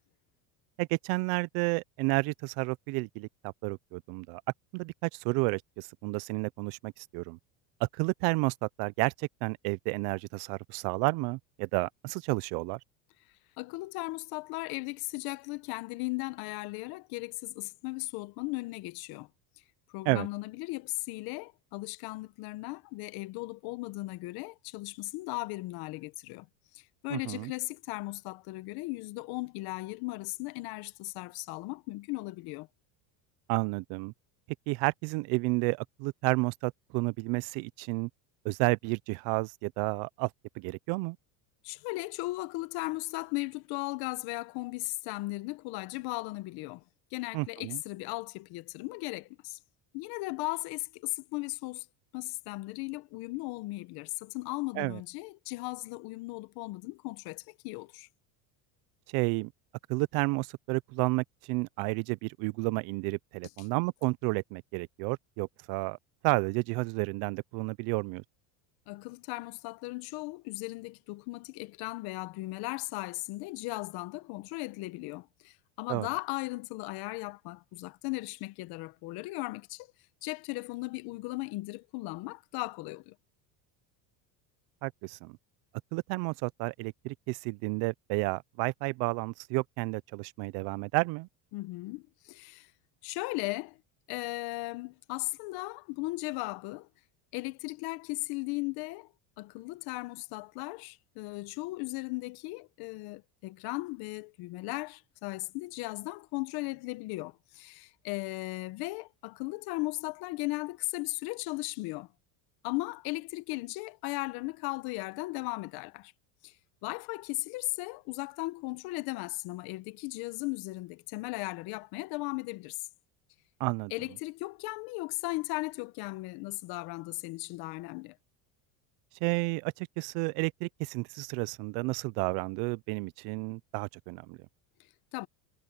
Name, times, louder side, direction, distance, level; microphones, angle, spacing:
voice 1, 0.8-4.4 4.7-7.4 7.8-12.8 20.1-20.3 27.1-27.5 33.5-34.1 34.7-38.1 38.4-40.3 40.6-41.2 47.3-47.8 54.8-55.0 59.1-59.5 59.9-66.0 66.2-68.2 75.9-76.1 84.8-85.4 85.9-91.3 123.6-123.9 129.2-134.4, right 26 dB, 55° right, 0.5 m, -31 dB
voice 2, 13.6-19.3 19.9-26.5 26.7-32.7 41.6-46.8 47.1-49.6 49.9-51.8 52.1-58.1 68.9-79.9 80.2-83.1 91.5-92.7 93.0-93.8 94.1-96.9 97.3-99.1 99.4-112.1 112.6-116.1 116.4-116.5 116.8-122.9 123.9-128.2 135.1-135.3, left 22 dB, 55° left, 1.0 m, -37 dB
cardioid pair, 150°, 44 cm